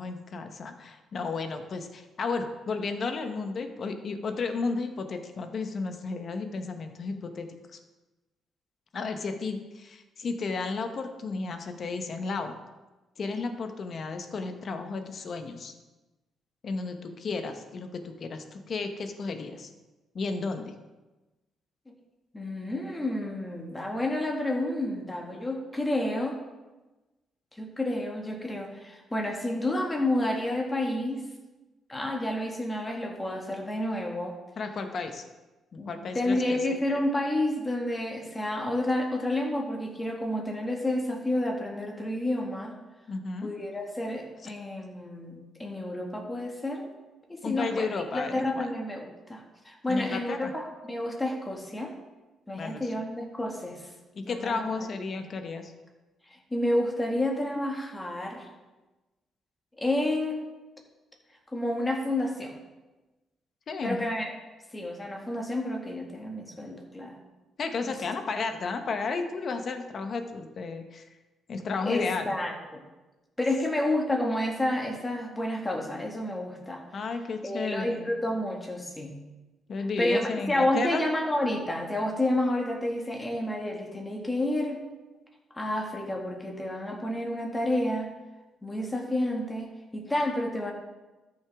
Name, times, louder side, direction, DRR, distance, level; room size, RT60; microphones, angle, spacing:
voice 1, 0.0-7.5 8.9-12.5 13.2-15.7 16.6-19.7 20.1-20.7 34.6-35.2 35.9-36.6 43.1-43.5 47.4-48.7 49.9-50.5 52.5-52.8 54.1-55.7 63.7-64.1 67.6-71.0 71.5-72.3 76.9-78.1 79.7-81.0, left 4 dB, 50° left, 6 dB, 1.1 m, -33 dB
voice 2, 22.3-26.4 27.5-31.3 31.9-34.4 35.8-42.8 43.4-46.9 47.3-52.0 52.5-53.9 54.2-54.7 55.0-55.1 56.3-58.5 59.8-60.5 61.5-62.6 63.8-64.3 64.7-67.2 71.8-72.8 73.4-76.8 77.4-79.2 80.0-84.8 85.6-88.1 88.6-90.7, left 1 dB, 15° left, 1 dB, 2.0 m, -30 dB
13.5 x 6.4 x 3.6 m, 1.1 s
cardioid pair, 90°, 0 cm